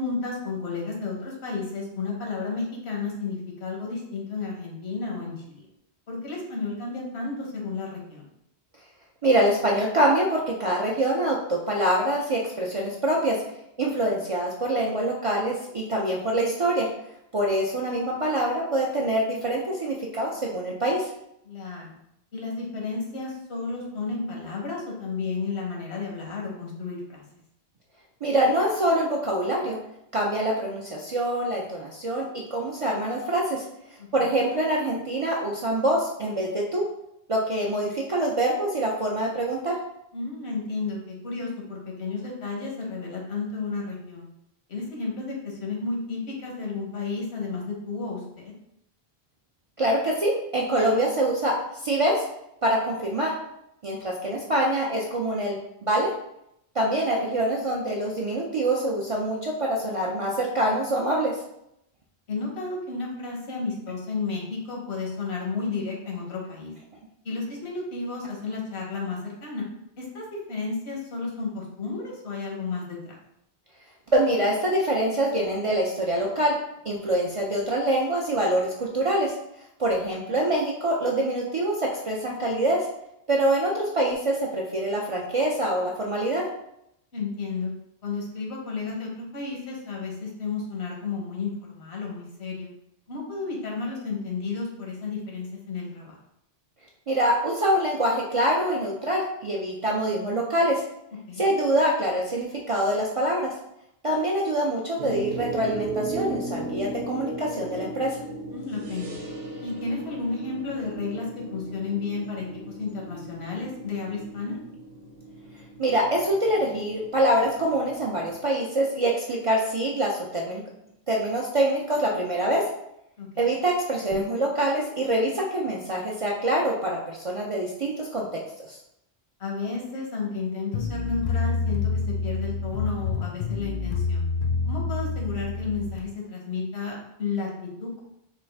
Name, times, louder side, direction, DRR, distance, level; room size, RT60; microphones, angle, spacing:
voice 1, 0.0-5.5 6.1-8.2 21.4-21.9 22.3-27.2 34.0-34.3 40.1-44.3 44.7-48.5 62.3-66.7 67.2-69.6 70.0-73.2 87.1-87.7 88.0-92.7 93.1-96.2 101.3-101.4 108.5-109.2 109.6-112.5 112.8-114.6 123.2-123.5 129.4-134.3 134.6-138.0, left 4 dB, 80° left, -2 dB, 1.2 m, -32 dB
voice 2, 9.2-13.4 13.8-16.9 17.3-21.1 28.2-29.8 30.1-33.6 34.1-36.8 37.3-39.8 49.8-52.2 52.6-53.3 53.8-56.1 56.7-61.3 74.1-76.5 76.9-79.3 79.8-82.9 83.3-86.4 97.1-100.8 101.4-103.5 104.0-108.2 115.8-120.6 121.1-122.6 123.4-128.2 128.7-128.8, right 1 dB, 50° right, -3 dB, 0.4 m, -25 dB
sound 1, 105.0-118.3, right 2 dB, 75° right, 0.9 m, -36 dB
sound 2, 130.7-136.0, left 4 dB, 60° left, 0.7 m, -28 dB
4.1 x 2.3 x 3.3 m, 0.79 s
omnidirectional pair, 1.1 m